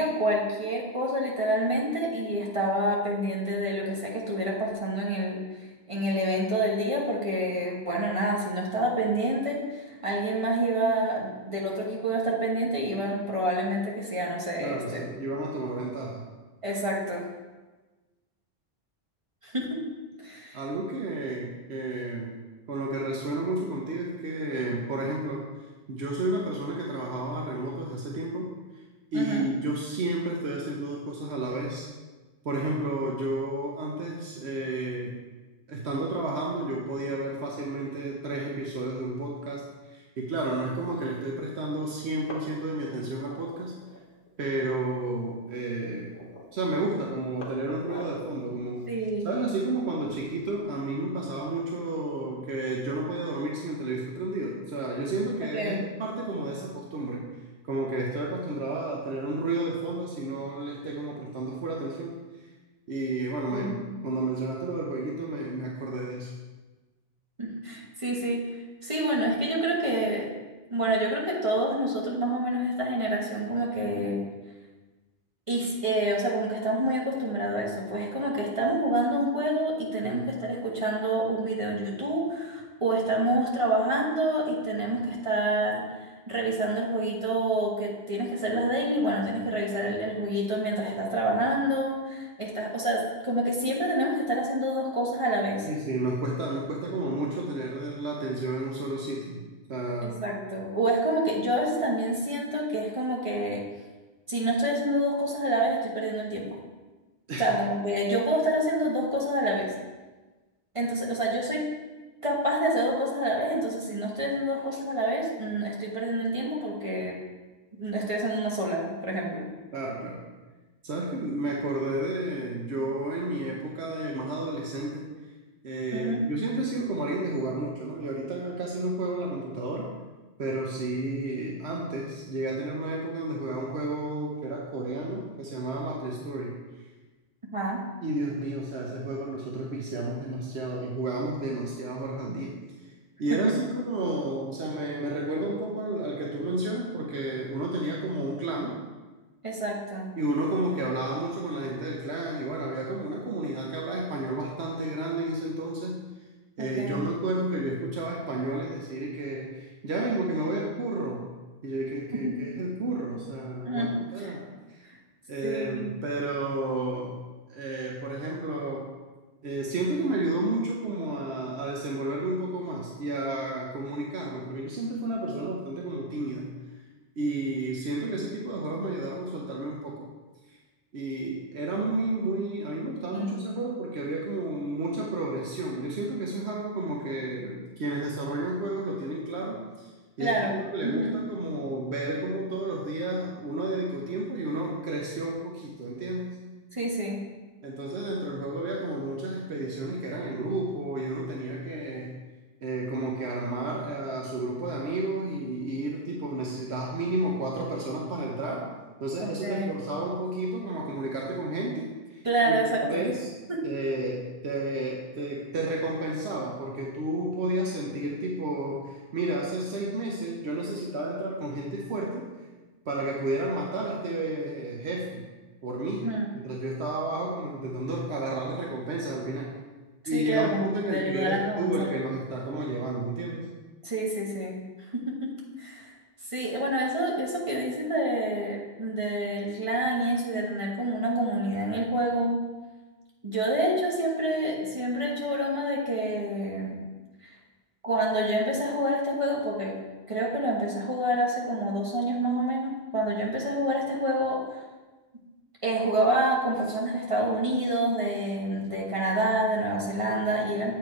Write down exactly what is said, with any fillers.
cualquier cosa literalmente y estaba pendiente de lo que sea que estuviera pasando en el, en el evento del día, porque, bueno, nada, si no estaba pendiente, alguien más iba, del otro equipo iba a estar pendiente y iban probablemente que sea, no sé, Claro, sí, este. íbamos a tomar ventaja. Exacto. Algo que, que con lo que resueno mucho contigo es que, por ejemplo, yo soy una persona que trabajaba remoto desde hace tiempo y Ujú. yo siempre estoy haciendo dos cosas a la vez. Por ejemplo, yo antes, eh, estando trabajando, yo podía ver fácilmente tres episodios de un podcast y claro, no es como que le estoy prestando cien por ciento de mi atención al podcast, pero, eh, o sea, me gusta como tener un ruido de fondo, como, ¿sabes? Sí. Así como cuando chiquito a mí me pasaba mucho que yo no podía dormir sin el televisor prendido. O sea, yo siento que es Ok. parte como de esa costumbre, como que estoy acostumbrado a tener un ruido de fondo si no le esté como prestando full atención. Y bueno, me, cuando mencionaste lo del jueguito me, me acordé de eso. Sí, sí. Sí, bueno, es que yo creo que, bueno, yo creo que todos nosotros más o menos de esta generación como que, y, eh, o sea, como que estamos muy acostumbrados a eso, pues es como que estamos jugando un juego y tenemos que estar escuchando un video en YouTube o estamos trabajando y tenemos que estar revisando el jueguito que tienes que hacer las daily, bueno, tienes que revisar el, el jueguito mientras estás trabajando, estás, o sea, como que siempre tenemos que estar haciendo dos cosas a la Sí, vez. sí, nos cuesta, nos cuesta como mucho tener la atención en un solo sitio. O sea, Exacto. O es como que yo a veces también siento que es como que si no estoy haciendo dos cosas a la vez, estoy perdiendo el tiempo. O sea, como que yo puedo estar haciendo dos cosas a la vez. Entonces, o sea, yo soy capaz de hacer dos cosas a la vez, entonces si no estoy haciendo dos cosas a la vez, mm, estoy perdiendo el tiempo porque no estoy haciendo una sola, por ejemplo. claro, claro. ¿Sabes qué? Me acordé de yo en mi época de más adolescente. Eh, yo Ujú. siempre he sido como alguien de jugar mucho, ¿no? Y ahorita casi no juego en la computadora, pero sí antes llegué a tener una época donde jugaba un juego que era coreano, que se llamaba Maple Story. Ajá. Y Dios mío, o sea, ese juego nosotros viciamos demasiado y jugábamos demasiadas horas al día. Y era así como, o sea, me, me recuerda un poco al, al que tú mencionas, porque uno tenía como un clan. Exacto. Y uno como que hablaba mucho con la gente del clan, y bueno, había como una comunidad que hablaba español bastante grande en ese entonces. Ok. Eh, yo me acuerdo que yo escuchaba españoles decir que ya vengo, que me voy al curro. Y yo, ¿qué, qué, qué es el curro? O sea, what? Ah. Eh, Sí. pero, eh, por ejemplo, eh, siento que me ayudó mucho como a, a desenvolverme un poco más y a comunicarme, porque yo siempre fui una persona bastante como tímida. Y siento que ese tipo de juegos me ayudaron a soltarme un poco. Y era muy, muy, a mí me gustaba mucho ese Mm. juego porque había como mucha progresión. Yo siento que eso es algo como que quienes desarrollan juegos lo tienen claro y es que a uno Claro. le gusta Ujú. como ver como todos los días uno dedicó tiempo y uno creció un poquito, ¿entiendes? Sí, sí. Entonces dentro del juego había como muchas expediciones que eran en grupo y uno tenía que eh, como que armar eh, a su grupo de amigos y, y ir tipo, necesitabas mínimo cuatro personas para entrar. Entonces Ok. eso te esforzaba un poquito como a comunicarte con gente y Claro, a la exacto. vez eh, te, te, te recompensaba porque tú podías sentir tipo, mira, hace seis meses yo necesitaba entrar con gente fuerte para que pudieran matar a este eh, jefe por mí, Ujú. mientras yo estaba abajo como intentando agarrar la recompensa al final. Y Sí, llega un claro, punto como en que te el que ayudaran eres a tú el que avanzar. los está como llevando, ¿entiendes? Sí, sí, sí. Sí, bueno, eso, eso que dices de, del clan y eso, y de tener como una comunidad en el juego, yo de hecho siempre, siempre he hecho broma de que cuando yo empecé a jugar este juego, porque creo que lo empecé a jugar hace como dos años más o menos, cuando yo empecé a jugar este juego, eh, jugaba con personas de Estados Unidos, de, de Canadá, de Nueva Zelanda, y eran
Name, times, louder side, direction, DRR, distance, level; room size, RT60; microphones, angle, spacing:
voice 1, 0.0-5.4 5.9-15.0 16.6-17.2 19.4-19.8 20.2-20.6 29.1-29.5 48.9-49.3 55.4-55.8 63.5-63.9 67.4-68.4 68.8-70.3 70.7-74.3 75.5-85.9 86.3-95.7 100.0-103.6 104.3-106.5 107.4-109.7 110.7-111.6 112.2-117.1 117.8-119.5 125.9-126.3 137.5-137.8 143.3-143.4 149.4-150.1 156.6-157.0 162.2-162.3 163.6-164.3 165.4-166.0 183.1-183.5 190.2-190.6 190.8-191.2 196.7-197.2 209.2-209.9 212.2-213.0 213.5-213.6 226.0-226.3 230.1-231.9 233.8-234.6 234.9-235.3 235.6-235.9 236.3-242.4 243.2-246.8 247.8-249.7 250.1-254.4 255.6-260.7, right 1 dB, 30° right, -3 dB, 1.3 m, -28 dB
voice 2, 14.6-16.2 20.5-22.4 22.7-25.5 25.9-28.8 29.1-31.9 32.4-35.2 35.7-43.7 44.4-46.1 46.5-49.0 49.2-57.3 57.7-62.1 62.9-66.3 80.0-80.3 95.6-99.4 99.7-100.2 107.3-107.5 119.7-120.2 120.8-125.1 125.6-129.9 130.4-136.6 138.0-142.6 142.8-142.9 143.2-148.8 150.1-156.0 156.6-161.2 161.6-164.8 165.3-167.2 167.5-168.9 169.4-176.5 177.2-180.1 180.9-189.9 190.2-196.4 197.6-202.2 202.6-208.7 209.0-213.3 213.6-222.2 222.9-225.3 225.6-226.1 226.3-229.6 230.1-233.5, right 2 dB, 85° right, -2 dB, 1.1 m, -31 dB
sound 1, 40.6-41.0 41.6-41.7 42.0-42.6 42.9-44.0 44.2-44.3 44.6-45.4 45.8-46.6 47.0-48.3 48.8-50.6, left 1 dB, 55° left, 1.5 m, -44 dB
8.1 x 4.6 x 4.6 m, 1.2 s
omnidirectional pair, 1.1 m